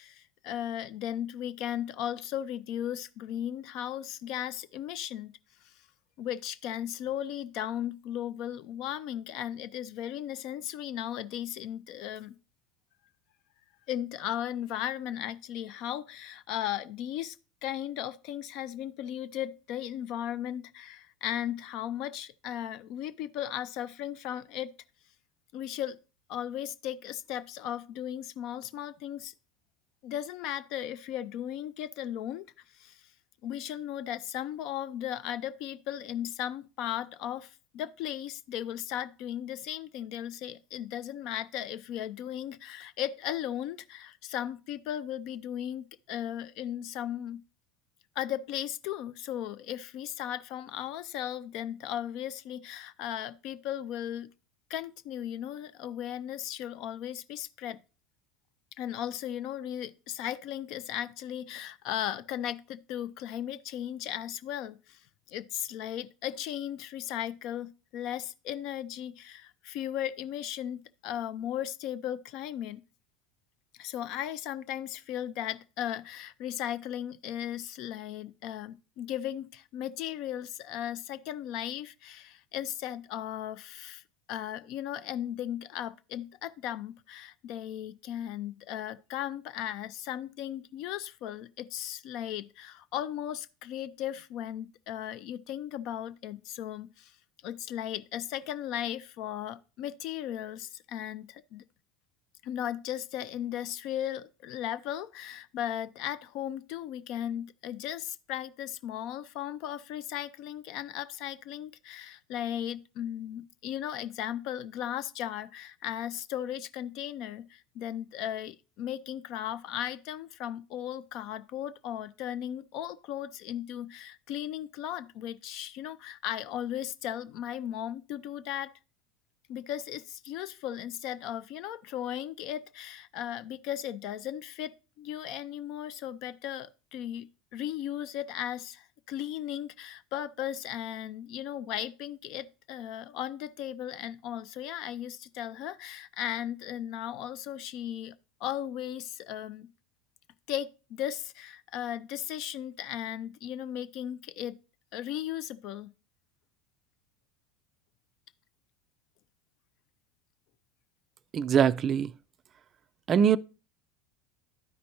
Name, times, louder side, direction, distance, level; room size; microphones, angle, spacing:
voice 1, 0.0-5.3 5.6-5.7 6.2-12.4 13.9-17.4 17.6-24.7 25.5-26.0 26.3-29.3 30.0-32.5 32.7-33.0 33.4-47.4 48.2-54.3 54.7-57.8 58.8-65.0 65.3-72.8 73.7-84.0 84.3-97.2 97.4-101.6 102.4-128.7 129.5-148.1 148.4-149.7 150.5-154.6 154.9-155.9, left 11 dB, 55° left, 0.4 m, -36 dB
voice 2, 161.3-162.1 163.1-163.4, right 8 dB, 35° right, 0.3 m, -22 dB
12.0 x 5.1 x 2.8 m
figure-of-eight pair, 75°, 0 cm